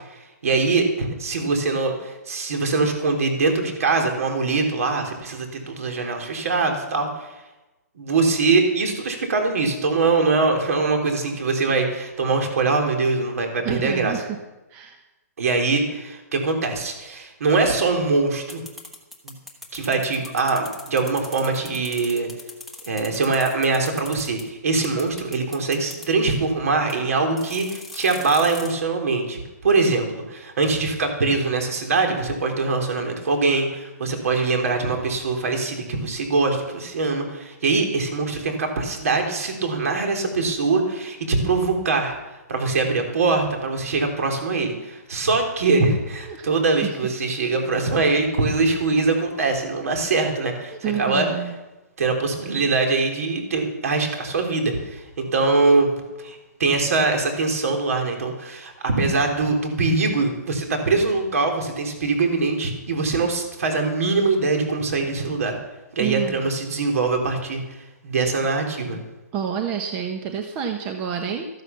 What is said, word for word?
E aí, se você não, se você não esconder dentro de casa com um amuleto lá, você precisa ter todas as janelas fechadas e tal. Você, isso tudo é explicado nisso. Então não é, não é não é uma coisa assim que você vai tomar um spoiler, oh meu Deus, não vai, vai perder a graça. E aí, o que acontece? Não é só um monstro que vai te, ah, de alguma forma te é, ser uma ameaça para você. Esse monstro, ele consegue se transformar em algo que te abala emocionalmente. Por exemplo, antes de ficar preso nessa cidade, você pode ter um relacionamento com alguém, você pode lembrar de uma pessoa falecida que você gosta, que você ama. E aí, esse monstro tem a capacidade de se tornar essa pessoa e te provocar para você abrir a porta, para você chegar próximo a ele. Só que toda vez que você chega próximo a ele, coisas ruins acontecem, não dá certo, né? Você uhum. acaba tendo a possibilidade aí de ter, arriscar a sua vida. Então, tem essa, essa tensão no ar, né? Então, apesar do, do perigo, você está preso no local, você tem esse perigo iminente e você não faz a mínima ideia de como sair desse lugar. E aí a trama se desenvolve a partir dessa narrativa. Olha, achei interessante agora, hein?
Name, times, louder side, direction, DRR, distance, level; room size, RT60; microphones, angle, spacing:
voice 1, 0.1-7.3 8.0-14.1 15.4-18.6 19.2-19.3 19.7-22.3 22.9-42.1 42.5-51.3 52.0-55.9 56.2-65.6 65.9-67.6 68.0-69.0, right 3 dB, 60° right, 3 dB, 3.7 m, -23 dB
voice 2, 13.6-14.4 14.7-15.0 46.3-46.5 46.8-47.0 50.7-51.5 66.0-66.5 69.3-71.5, right 8 dB, 20° right, 5 dB, 0.8 m, -28 dB
sound 1, 18.5-24.4 24.8-26.1 26.9-27.0 27.4-28.7, left 2 dB, ahead, 1.1 m, -40 dB
13.5 x 11.0 x 7.1 m, 1.1 s
hypercardioid pair, 170°, 9 cm